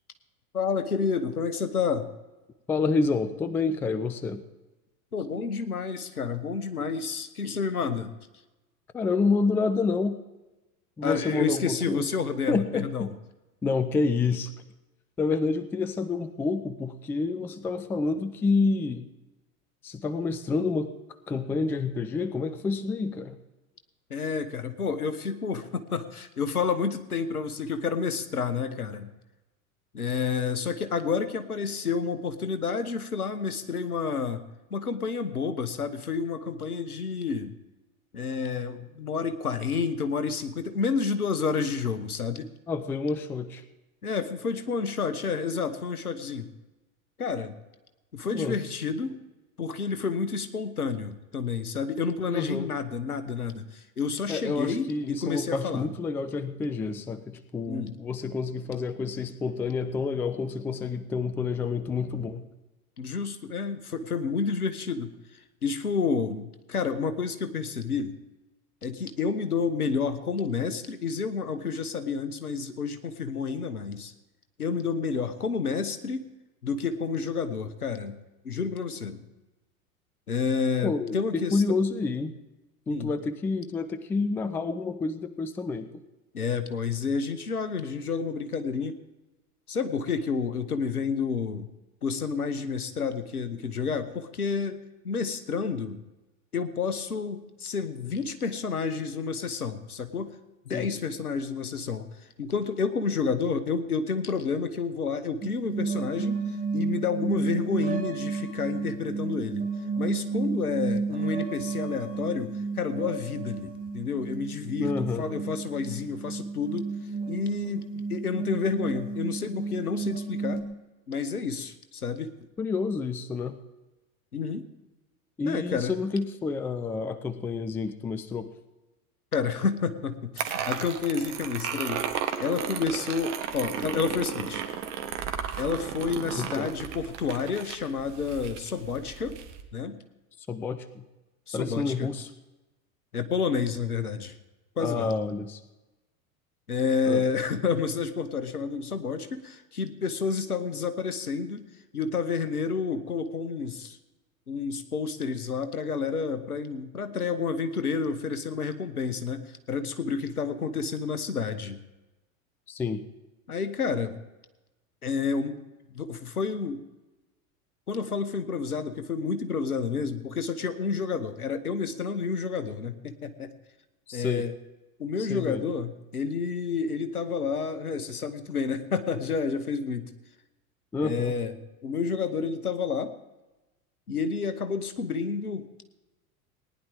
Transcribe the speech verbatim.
Fala, querido, como é que você tá? Fala, Reizão. Tô bem, cara. E você? Pô, bom demais, cara, bom demais. O que que você me manda? Cara, eu não mando nada, não. Ah, Você eu manda alguma esqueci, coisa? você ordena, perdão. Não, que é isso. Na verdade, eu queria saber um pouco porque você estava falando que você estava mestrando uma c- campanha de R P G. Como é que foi isso daí, cara? É, cara, pô, eu fico. Eu falo há muito tempo pra você que eu quero mestrar, né, cara? É, só que agora que apareceu uma oportunidade, eu fui lá, mestrei uma, uma campanha boba, sabe? Foi uma campanha de é, uma hora e quarenta, uma hora e cinquenta, menos de duas horas de jogo, sabe? Ah, foi um one shot. É, foi, foi tipo um one shot, é, exato, foi um one shotzinho. Cara, foi Ah, divertido porque ele foi muito espontâneo também, sabe? Eu não planejei aham. nada, nada, nada. Eu só É, eu acho que cheguei e isso é uma comecei a parte muito falar. legal de R P G, saca? Tipo, Hum, você conseguir fazer a coisa ser espontânea é tão legal quando você consegue ter um planejamento muito bom. justo, é, foi, foi muito divertido. E, tipo, cara, uma coisa que eu percebi é que eu me dou melhor como mestre, isso é uma- algo que eu já sabia antes, mas hoje confirmou ainda mais. Eu me dou melhor como mestre do que como jogador, cara. Juro pra você. É, Pô, tem uma fiquei questão. curioso aí, hein? Tu, tu vai Hum. ter que, tu vai ter que narrar alguma coisa depois também, pô. É, pois é, a gente joga, a gente joga uma brincadeirinha. Sabe por que que eu, eu tô me vendo gostando mais de mestrar do que, do que de jogar? Porque mestrando, eu posso ser vinte personagens numa sessão, sacou? Dez Sim. personagens numa sessão. Enquanto eu, como jogador, eu, eu tenho um problema que eu vou lá, eu crio meu personagem e me dá alguma vergonhinha de ficar interpretando ele. Mas quando é um N P C aleatório, cara, eu dou a vida ali, entendeu? Eu me divirto, eu falo, eu Aham. faço vozinho, eu faço tudo. E eu não tenho vergonha. Eu não sei porquê, não sei te explicar, mas é isso, sabe? Curioso isso, né? Uhum. É, E sobre o cara, que que foi a, a campanhazinha que tu mestrou? cara, a campanhazinha que eu mestrei, ela começou, ó, ela ela foi o seguinte, ela foi na Me cidade conta. portuária chamada Sobótica, né? Sobótico? Parece nome Sobótica. russo. É polonês, na verdade. Quase lá. Ah, olha só. Ah, É uma cidade portuária chamada Sobótica, que pessoas estavam desaparecendo e o taverneiro colocou uns, uns pôsteres lá para a galera, para atrair algum aventureiro oferecendo uma recompensa, né? Para descobrir o que estava acontecendo na cidade. sim. Aí, cara, é, um- foi. um- Quando eu falo que foi improvisado, porque foi muito improvisado mesmo, porque só tinha um jogador. Era eu mestrando e um jogador, né? Sei. O meu Sei bem. jogador, ele ele tava lá, é, você sabe muito bem, né? Já, já fez muito. Aham. O meu jogador, ele tava lá e ele acabou descobrindo.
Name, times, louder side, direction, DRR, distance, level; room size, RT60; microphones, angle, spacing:
voice 1, 0.5-2.1 5.1-8.1 11.0-13.1 24.1-29.1 29.9-34.4 34.7-37.5 38.1-42.5 44.0-46.5 47.2-47.5 48.1-49.2 49.6-55.9 57.7-57.9 63.0-65.1 65.6-68.2 68.8-74.1 74.6-76.3 76.6-78.2 78.4-79.2 80.3-81.6 82.9-83.1 86.3-89.0 89.7-91.7 92.0-96.0 96.5-100.3 100.6-102.1 102.4-106.4 106.7-109.6 110.0-116.9 117.3-120.6 121.1-122.3 124.3-124.6 125.4-125.9 129.3-132.0 132.4-134.6 135.6-139.4 139.7-140.0 141.5-142.1 143.1-144.3 144.8-145.1 146.7-151.6 151.9-154.0 154.5-161.8 163.5-164.2 165.0-165.6 165.9-166.8 167.9-173.5 174.1-174.5 175.0-180.1 181.0-181.5 181.8-183.1 184.1-185.7, left 5 dB, 85° left, 11 dB, 1.2 m, -30 dB
voice 2, 2.7-4.4 8.9-10.2 11.0-12.1 12.5-13.1 13.6-14.5 15.2-19.1 19.8-20.9 21.3-23.4 42.7-43.6 48.2-48.6 52.3-52.7 54.3-62.4 80.8-82.3 82.9-85.9 100.7-100.9 114.8-115.3 122.6-123.6 125.4-128.5 136.3-136.7 140.5-141.0 141.5-142.3 144.8-145.6 147.1-147.2 162.7-163.0 174.1-174.4 175.2-175.6 180.9-181.3, left 4 dB, 5° left, 11 dB, 0.3 m, -28 dB
sound 1, 105.4-120.6, right 4 dB, 20° right, 1.7 m, -32 dB
sound 2, 130.4-139.6, right 8 dB, 55° right, 1.6 m, -34 dB
19.0 x 10.5 x 3.6 m, 1.1 s
figure-of-eight pair, 90°, 43 cm